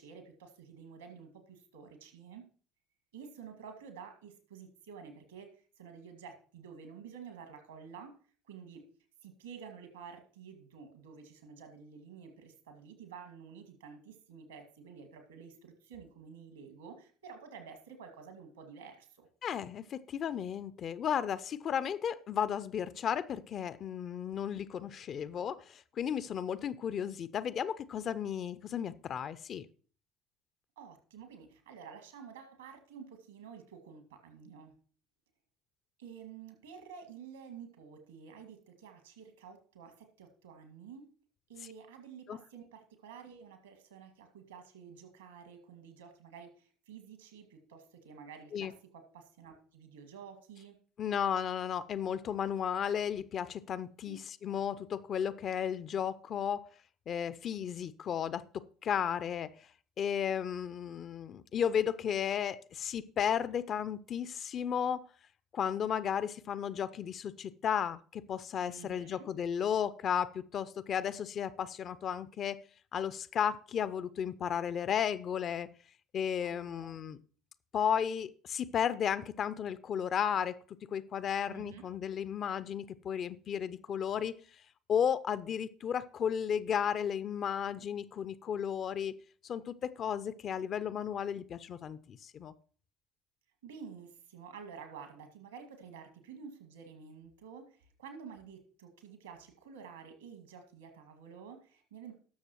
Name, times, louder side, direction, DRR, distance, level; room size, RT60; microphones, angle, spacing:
voice 1, 0.0-2.4 3.1-8.1 8.4-8.8 9.2-19.3 30.8-34.7 36.0-41.1 41.5-50.8 54.0-54.2 54.4-54.6 68.7-69.3 76.4-77.0 81.5-81.8 93.6-102.1, right 6 dB, 75° right, 6 dB, 2.1 m, -50 dB
voice 2, 19.4-29.7 42.3-42.4 48.5-48.7 51.0-56.7 57.1-59.5 60.0-65.0 65.5-72.6 72.9-75.7 76.1-77.2 77.7-80.5 80.9-84.4 84.9-89.1 89.4-92.5, left 8 dB, 40° left, 15 dB, 0.6 m, -34 dB
18.5 x 6.7 x 3.1 m, 0.42 s
figure-of-eight pair, 60°, 0 cm